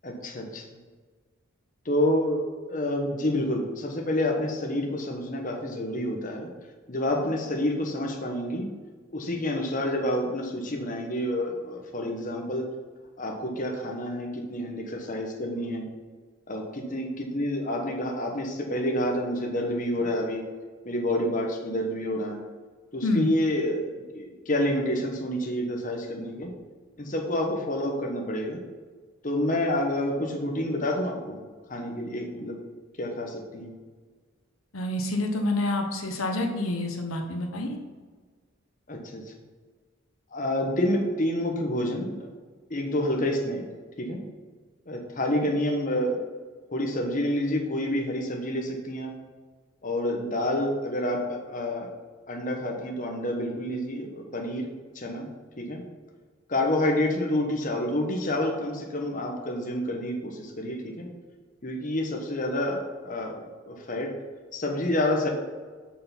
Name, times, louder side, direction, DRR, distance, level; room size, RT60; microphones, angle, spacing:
voice 1, 0.0-0.6 1.8-6.5 6.9-8.7 9.1-12.7 13.2-15.9 16.5-20.4 20.8-22.4 22.9-26.5 27.0-28.6 29.2-31.4 31.7-32.6 33.0-33.8 38.9-39.3 40.3-42.3 42.7-43.6 44.0-44.2 44.9-46.2 46.7-49.1 49.8-51.9 52.3-55.3 55.6-55.8 56.5-61.1 61.6-64.1 64.5-65.3, left 1 dB, 40° left, 1 dB, 1.2 m, -28 dB
voice 2, 23.0-23.3 34.7-37.8, left 2 dB, 85° left, 3 dB, 1.1 m, -27 dB
6.6 x 5.8 x 5.7 m, 1.4 s
head